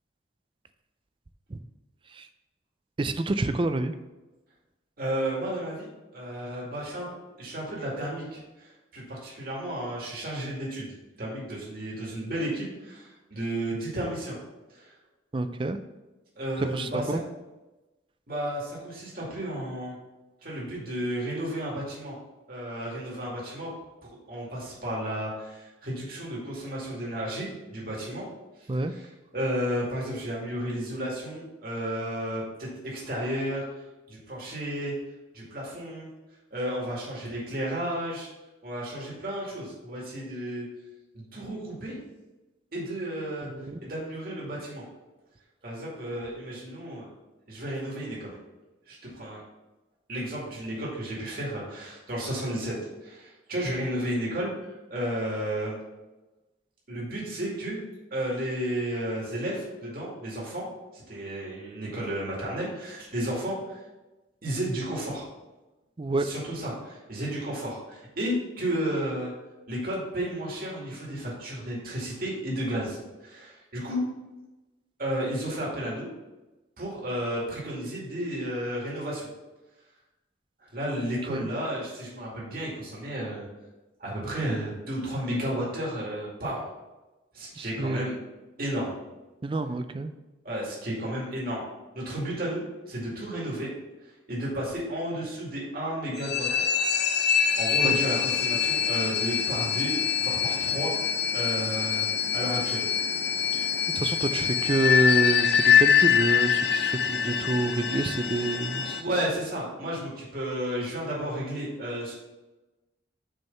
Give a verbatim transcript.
Et sinon, toi, tu fais quoi dans la vie? Euh, moi, dans la vie, euh, bah, je fais un, je fais un peu de la thermique. Plus particulièrement, hein, je suis chargé d'études thermiques dans une, dans une belle équipe de dix thermiciens. Ok. Ça Euh, consiste en bah, ça, quoi? bah, ça consiste un peu en, tu vois, le but de rénover un bâtiment. Euh, rénover un bâtiment, pour- on passe par la réduction de consommation d'énergie du bâtiment. Ouais. Euh, par exemple, j'ai amélioré l'isolation, euh, peut-être extérieure, du plancher, du plafond. Euh, on va changer l'éclairage. On va changer plein de choses. On va essayer de, de tout regrouper et de, euh, et Mhm. d'améliorer le bâtiment. Par exemple, euh, imaginons, euh, je vais rénover une école. Je te prends un- l'exemple d'une école que j'ai pu faire euh, dans le soixante-dix-sept. Tu vois, je vais rénover une école. Euh, le but, c'est que euh, les euh, élèves dedans, les enfants, c'était une école euh, maternelle, les enfants, ils aient du confort. Ouais. Surtout ça, ils aient du confort. Et que euh, l'école paye moins cher au niveau des factures d'électricité et de gaz. Du coup, euh, ils ont fait appel à nous pour euh, préconiser des euh, rénovations. Là, l'école, Ok. là, si je me rappelle bien, il consommait euh, à peu près euh, deux ou trois mégawattheures euh, par an, ce qui est quand C'est même énorme. énorme, ok. Ouais, ce qui est quand même énorme. Notre but à nous, c'est de tout rénover et de passer en dessous des un mégawattheure. En gros, réduire la consommation euh, de par deux, voire par trois euh, à l'heure actuelle. De toute façon, toi, tu fais que, que des calculs. Euh, Ceux qui s'occupent de tout régler, c'est les... c'est- Ouais, c'est ça. Moi, je m'occupe. Euh, je viens d'abord régler euh,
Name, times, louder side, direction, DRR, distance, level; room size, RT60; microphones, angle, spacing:
voice 1, 3.0-3.9 15.3-15.8 16.6-17.2 28.7-28.9 43.4-43.8 66.0-66.3 81.3-81.5 87.6-88.1 89.4-90.1 97.8-98.0 103.9-109.0, right 2 dB, 25° right, 10 dB, 0.4 m, -28 dB
voice 2, 5.0-5.9 6.1-7.1 7.4-10.9 11.2-14.4 14.7-14.9 16.4-17.0 18.3-20.0 20.4-22.2 22.5-23.7 24.3-28.2 28.6-29.1 29.3-33.6 34.1-34.9 35.3-36.1 36.5-38.3 38.6-40.7 41.1-41.9 42.7-43.5 43.8-44.8 45.6-47.1 47.5-48.4 48.9-49.4 50.1-52.8 53.0-54.5 54.9-55.8 56.9-57.8 58.1-60.7 60.9-63.8 64.4-65.3 66.2-69.3 69.7-74.0 75.0-76.1 76.8-79.3 80.7-83.5 84.0-86.7 87.3-88.2 88.6-88.9 90.4-91.6 91.9-93.7 94.3-96.7 97.6-99.9 100.2-100.9 101.3-102.9 109.0-112.1, right 1 dB, 50° right, -5 dB, 2.3 m, -32 dB
sound 1, 96.2-109.0, left 8 dB, 55° left, 0.6 m, -24 dB
6.3 x 4.6 x 5.5 m, 1.1 s
head